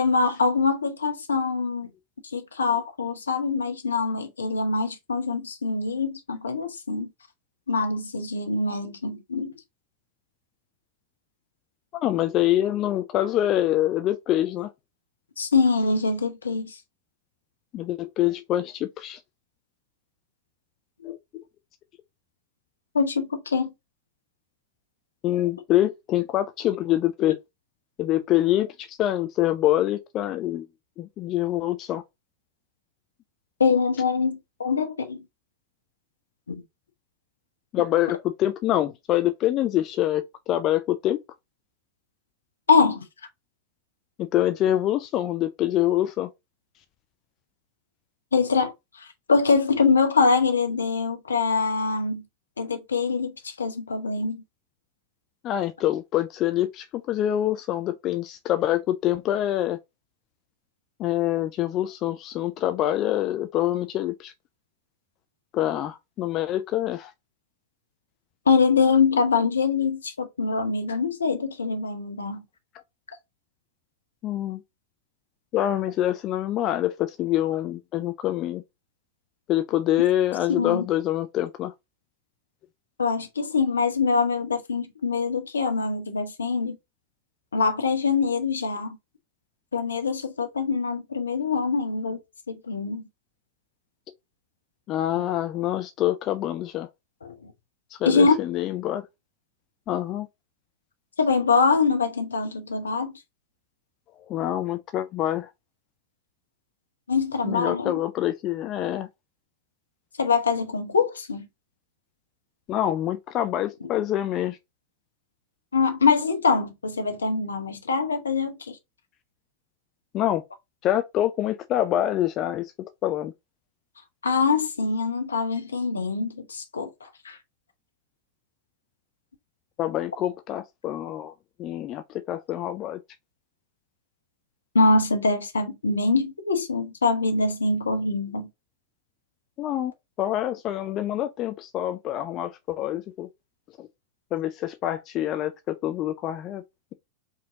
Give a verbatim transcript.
Uma alguma aplicação de cálculo, sabe, mas não, e ele é mais de conjuntos finitos, uma coisa assim, análise de numérica infinita. Ah, mas aí no caso é E D Ps, né? Sim, ele é de E D Ps. E D Ps de quais tipos? O tipo o quê? Tem, três- tem quatro tipos de E D P. E D P elíptica, hiperbólica e de revolução. Ele é de E D P. Trabalha com o tempo? Não, só E D P não existe. É, trabalha com o tempo, É, então é de revolução, o D P de revolução. ele tra... porque pro meu colega ele deu pra E D P elípticas um problema. Ah, então pode ser elíptica ou pode ser revolução. Depende se trabalhar com o tempo é, é de revolução. Se não trabalha, é provavelmente elíptica. Pra numérica é. Ele deu um trabalho de elíptica pro meu amigo, eu não sei do que ele vai me dar. Hum, provavelmente deve ser na mesma área pra seguir o mesmo caminho. Pra ele poder ajudar os Sim, dois ao mesmo tempo, né? eu acho que sim, mas o meu amigo defende primeiro do que eu. Meu amigo defende lá pra janeiro já. Janeiro eu só tô terminando o primeiro ano ainda, da disciplina. Ah, não, estou acabando já. Você vai Já? defender e ir embora. Aham. Você vai embora, não vai tentar o doutorado? Não, muito trabalho. Muito Melhor trabalho. acabar por aqui. É. Você vai fazer concurso? Não, muito trabalho pra fazer mesmo. Ah, mas então, você vai terminar o mestrado, vai fazer o quê? Não, já tô com muito trabalho já, é isso que eu tô falando. Ah, sim, eu não tava entendendo, desculpa. Trabalho em computação, em aplicação robótica. Nossa, deve ser bem difícil sua vida assim, corrida. Não, só, é, só não demanda tempo só pra arrumar os códigos, pra ver se as partes elétricas estão tudo correto.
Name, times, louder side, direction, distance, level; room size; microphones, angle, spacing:
voice 1, 0.0-1.9 2.3-7.1 7.7-9.5 15.4-16.7 22.9-23.7 28.1-28.2 33.6-35.2 36.5-36.6 42.7-43.0 48.3-48.7 49.3-52.2 52.6-54.4 68.5-72.4 80.6-80.8 83.0-86.8 87.5-89.0 89.7-92.2 92.5-93.0 97.2-97.3 98.1-98.4 101.2-103.1 107.1-107.9 110.2-111.5 115.7-118.8 124.2-127.4 134.7-138.5, left 4 dB, 75° left, 0.8 m, -24 dB
voice 2, 11.9-14.7 17.7-19.2 21.0-21.4 25.2-27.4 28.0-30.7 31.0-32.0 37.7-41.2 44.2-46.3 55.4-59.8 61.0-64.3 65.5-67.1 74.2-74.6 75.5-78.6 79.5-81.7 94.9-96.9 97.9-99.1 99.9-100.3 104.3-105.5 107.4-109.1 112.7-114.6 120.1-120.4 120.8-122.7 123.0-123.3 129.8-131.3 131.6-133.0 139.6-139.9 140.2-143.3 143.8-143.9 144.3-146.6, left 13 dB, 35° left, 0.4 m, -25 dB
4.9 x 2.8 x 2.7 m
figure-of-eight pair, 90°, 0 cm